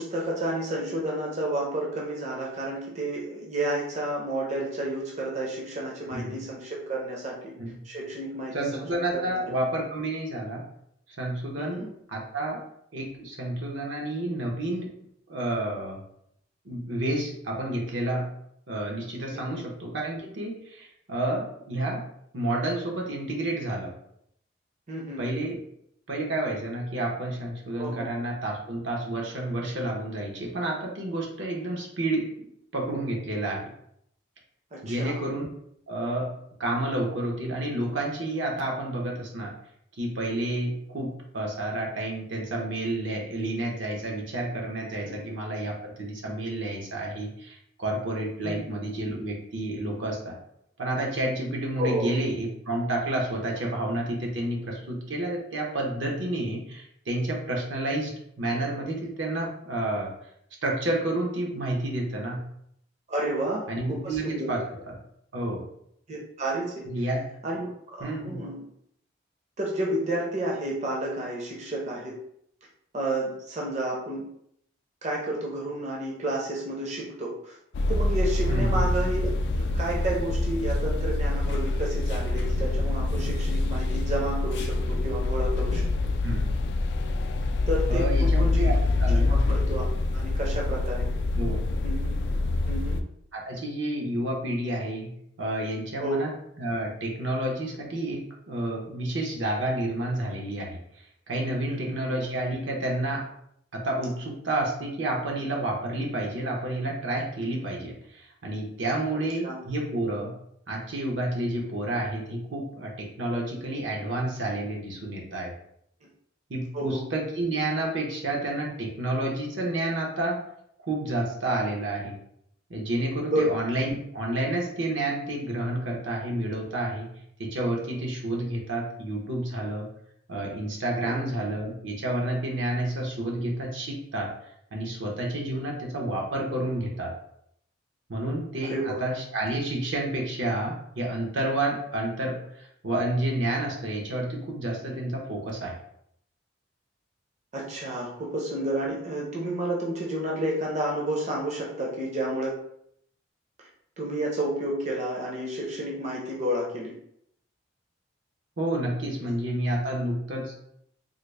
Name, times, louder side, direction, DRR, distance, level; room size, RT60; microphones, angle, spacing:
voice 1, 0.0-7.5 7.8-8.8 9.1-9.4 11.6-11.9 19.3-19.6 24.9-25.2 27.8-28.1 34.7-35.2 45.0-45.2 48.4-48.6 51.8-52.1 63.1-63.6 63.9-64.5 66.1-66.8 67.4-68.6 69.6-72.1 72.9-74.3 75.0-77.6 77.9-79.3 79.7-86.1 87.7-88.7 89.5-89.9 90.1-91.1 91.8-92.2 92.7-93.0 96.0-96.2 101.7-102.0 109.4-109.6 116.7-117.0 123.3-123.4 131.0-131.2 138.6-139.0 147.5-152.5 154.0-156.9 159.2-159.3, right 1 dB, 40° right, -3 dB, 0.6 m, -31 dB
voice 2, 6.1-6.4 7.6-7.8 8.5-10.6 11.2-12.6 12.9-14.9 15.3-16.0 16.6-18.3 18.7-22.0 22.3-23.9 25.2-25.6 26.1-32.5 32.7-33.6 34.8-35.5 35.9-36.3 36.6-39.5 40.0-50.4 50.8-60.1 60.6-62.4 63.7-64.6 64.9-65.0 65.3-65.6 66.8-67.2 68.0-68.4 78.5-78.9 86.2-86.5 87.9-88.7 89.0-89.4 91.3-91.6 93.3-95.1 95.4-96.3 96.6-100.8 101.3-103.2 103.7-110.3 110.7-115.5 116.5-120.4 120.9-122.1 122.7-127.1 127.4-129.9 130.3-134.3 134.7-137.1 138.1-145.7 158.6-160.6, right 1 dB, 75° right, -1 dB, 0.9 m, -30 dB
sound 1, 77.7-93.0, left 2 dB, 65° left, 0.3 m, -25 dB
3.8 x 2.1 x 3.2 m, 0.72 s
head